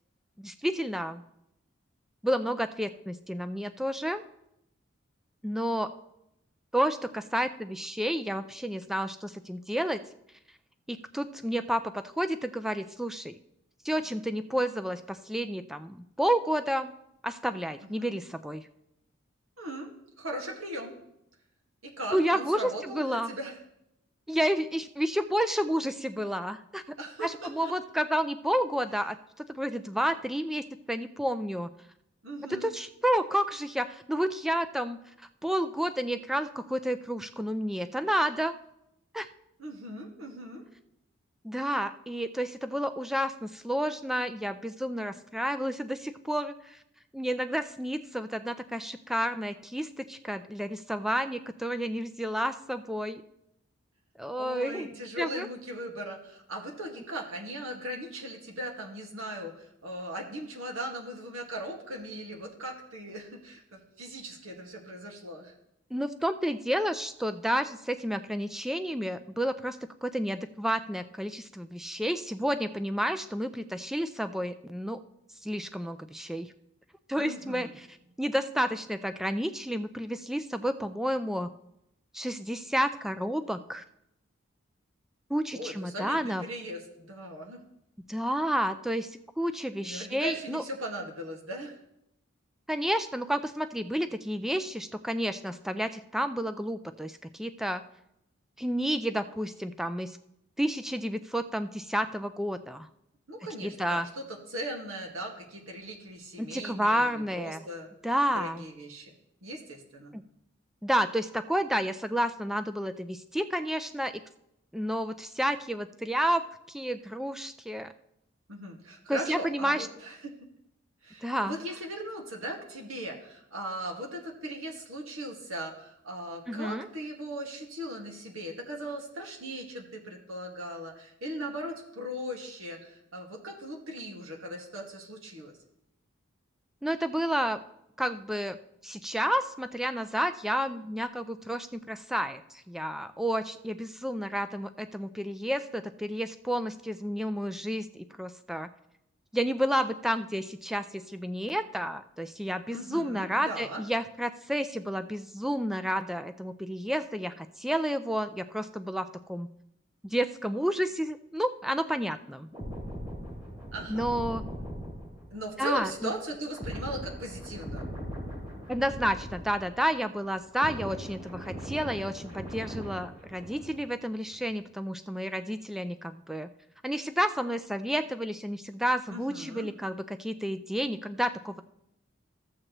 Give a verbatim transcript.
Действительно, было много ответственности на мне тоже. Но то, что касается вещей, я вообще не знала, что с этим делать. И к тут мне папа подходит и говорит: "Слушай, всё, чем ты не пользовалась последние, там, полгода, оставляй, не бери с собой". М, хороший прием. И Ну, как, я в он ужасе сработал для была. тебя? Я и ещ ещё больше в ужасе была. Даже, по-моему, он сказал не полгода, а что-то вроде два три месяца, не помню. "Это ты Мгм. что? Как же я? Ну вот я там полгода не играла в какую-то игрушку, но мне это надо". Мгм, мгм. Да, и то есть это было ужасно сложно. Я безумно расстраивалась, и до сих пор мне иногда снится вот одна такая шикарная кисточка для рисования, которую я не взяла с собой. Ой, Ой, я тяжелые бы муки выбора. А в итоге как? Они ограничили тебя, там, не знаю, э, одним чемоданом и двумя коробками, или вот как ты физически это всё произошло? Ну, в том-то и дело, что даже с этими ограничениями было просто какое-то неадекватное количество вещей. Сегодня я понимаю, что мы притащили с собой, ну, слишком много вещей. То есть мы Мгм. недостаточно это ограничили. Мы привезли с собой, по-моему, шестьдесят коробок куча О, это солидный чемоданов. переезд, да. Да, то есть куча И наверняка вещей. еще не Ну всё понадобилось, да? Конечно, ну, как бы смотри, были такие вещи, что, конечно, оставлять их там было глупо. То есть какие-то книги, допустим, там из тысяча девятьсот там десятого года, Ну, конечно, да, какие-то что-то ценное, да, какие-то реликвии семейные или антикварные. просто Да. дорогие вещи. Естественно. М, да, то есть такое, да, я согласна, надо было это везти, конечно, и кс но вот всякие вот тряпки, игрушки Мгм. То есть я Хорошо, а понимаю, чт вот Да. вот если вернуться, да, к тебе, а, вот этот переезд случился, а, как Мгм. ты его ощутила на себе? Это казалось страшнее, чем ты предполагала, или, наоборот, проще? А, вот как внутри уже, когда ситуация случилась? Ну, это было как бы сейчас, смотря назад, я меня как бы в дрожь не бросает. Я оч я безумно рада м этому переезду. Этот переезд полностью изменил мою жизнь, и просто я не была бы там, где я сейчас, если бы не это. То есть я безумно Мгм, рада, и да. я в процессе была безумно рада этому переезду. Я хотела его, я просто была в таком детском ужасе. Ну, оно понятно. Ага. Но Но в целом да, но ситуацию ты воспринимала как позитивную? Однозначно, да-да-да, я была за, я очень этого хотела, я очень поддерживала родителей в этом решении, потому что мои родители, они как бы они всегда со мной советовались, они всегда озвучивали Мгм. как бы какие-то идеи, никогда такого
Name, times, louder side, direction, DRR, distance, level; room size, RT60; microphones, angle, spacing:
voice 1, 0.4-1.2 2.2-4.2 5.4-5.9 6.7-10.0 10.9-13.4 13.8-16.9 17.2-18.7 22.1-23.3 24.3-26.8 27.2-31.7 32.5-35.0 35.4-38.6 39.1-39.3 41.4-46.8 47.1-53.2 54.2-55.5 65.9-75.0 75.4-76.5 77.1-77.7 78.2-81.5 82.1-83.8 85.3-86.4 88.1-89.1 89.4-90.6 92.7-97.8 98.6-100.2 100.6-102.9 103.6-104.1 106.4-107.6 108.0-108.6 110.1-110.2 110.8-114.2 114.7-117.9 119.1-119.9 121.2-121.6 126.5-126.9 136.8-137.6 138.0-138.6 138.8-147.9 148.2-148.7 149.3-159.5 160.0-162.5 163.9-164.4 165.6-166.1 168.7-176.5 176.8-181.6, equal, ahead, 9 dB, 0.3 m, -30 dB
voice 2, 19.6-19.9 20.2-20.9 21.8-23.5 27.0-27.7 32.2-32.7 39.6-40.6 54.3-65.5 77.2-77.7 85.5-87.6 89.8-91.8 103.3-107.9 108.3-109.1 109.4-110.1 118.5-120.4 121.0-135.5 152.7-153.8 163.7-164.0 165.3-167.8 179.1-179.7, right 1 dB, 90° right, 0 dB, 1.8 m, -38 dB
Vinyl Record Scratch Sound, 162.5-170.0 170.3-174.0 174.3-174.5, equal, 25° right, 2.9 m, -40 dB
13.5 x 7.6 x 3.0 m, 0.81 s
head